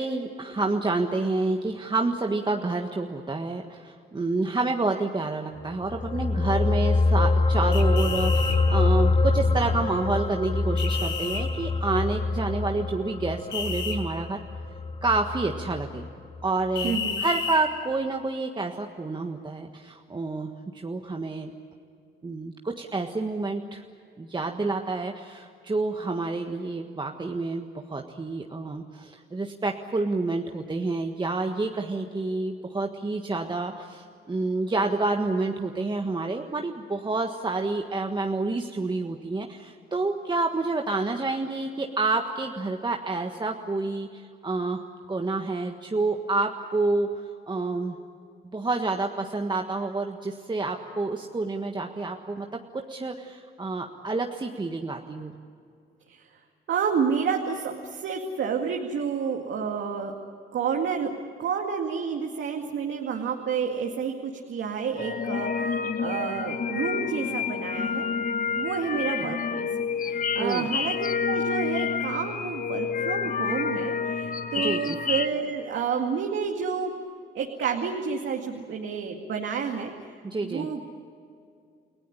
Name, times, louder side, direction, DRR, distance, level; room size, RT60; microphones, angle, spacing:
voice 1, 0.0-14.4 15.0-16.1 16.4-21.5 22.2-23.8 24.2-44.8 45.1-48.0 48.5-55.3 69.1-69.3 70.4-70.7 74.6-75.0 80.2-80.7, right 3 dB, 25° right, 3 dB, 1.5 m, -29 dB
sound 1, 5.7-16.4 16.8-16.9, left 3 dB, 25° left, 1.0 m, -25 dB
sound 2, 7.7-8.6 10.8-11.4 13.5-14.0 16.7-17.6, left 5 dB, 65° left, 5.5 m, -31 dB
voice 2, 16.8-17.2 56.1-56.3 56.7-60.1 60.5-61.1 61.4-68.1 68.6-69.7 70.1-76.9 77.3-80.1 80.4-80.8, right 6 dB, 70° right, 2 dB, 2.2 m, -29 dB
sound 3, 65.0-75.3, left 6 dB, 45° left, 1.2 m, -29 dB
29.5 x 18.0 x 10.0 m, 2.4 s
cardioid pair, 90°, 20 cm